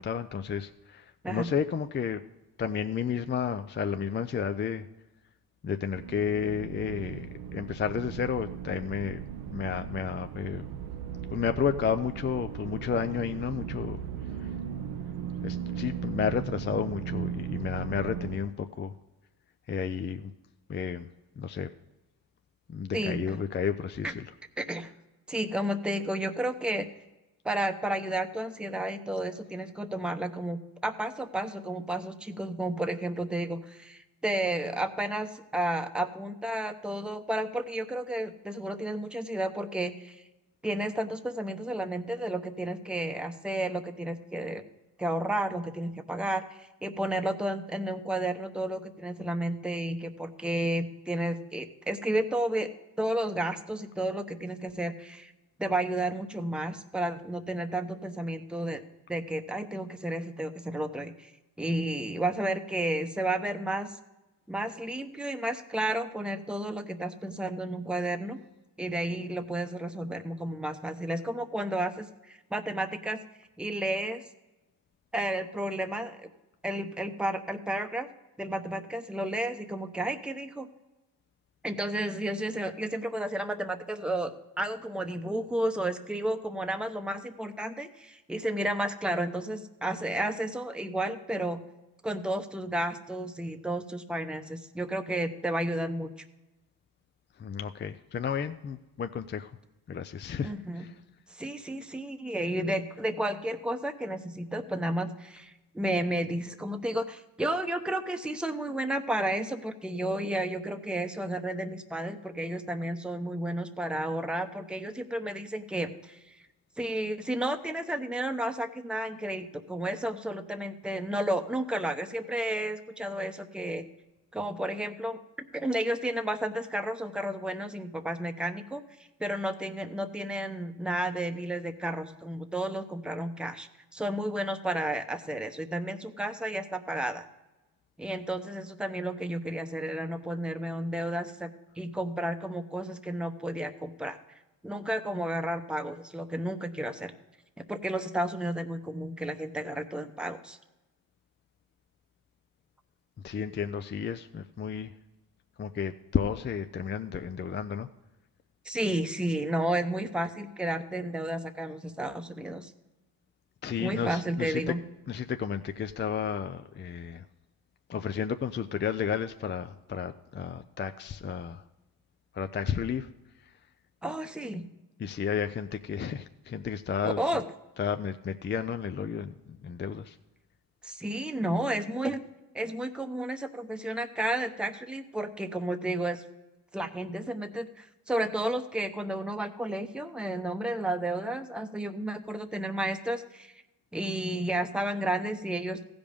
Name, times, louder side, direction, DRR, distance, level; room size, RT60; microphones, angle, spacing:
voice 1, 0.0-2.2 2.6-4.9 5.6-9.2 9.5-10.7 11.3-14.0 14.4-14.5 15.4-19.0 19.7-20.3 20.7-21.1 21.4-21.7 22.7-24.3 97.4-99.6 99.9-101.0 153.2-154.9 155.6-157.9 163.6-164.7 165.1-167.3 167.9-171.6 172.3-173.1 175.0-177.4 177.8-180.2, left 7 dB, 30° left, 9 dB, 0.5 m, -32 dB
sound 1, 5.9-18.4, right 9 dB, 75° right, 0.8 m, -37 dB
voice 2, 22.9-23.4 24.0-24.1 24.6-24.9 25.3-26.9 27.4-40.2 40.6-44.6 45.0-52.7 53.0-55.3 55.6-58.8 59.1-61.3 61.6-64.0 64.5-68.4 68.8-73.2 73.6-74.2 75.1-76.3 76.6-78.1 78.4-80.7 81.6-91.6 92.0-96.1 100.4-100.9 101.4-116.2 116.8-123.9 124.3-125.2 125.5-128.8 129.2-137.3 138.0-141.5 141.8-144.2 144.6-147.1 147.7-150.6 158.6-162.7 163.8-164.8 174.0-174.7 177.0-177.4 180.8-182.2 182.5-186.2 186.7-193.5 193.9-195.8, right 1 dB, 5° right, 7 dB, 0.8 m, -32 dB
15.5 x 5.2 x 5.2 m, 1.0 s
cardioid pair, 80°, 38 cm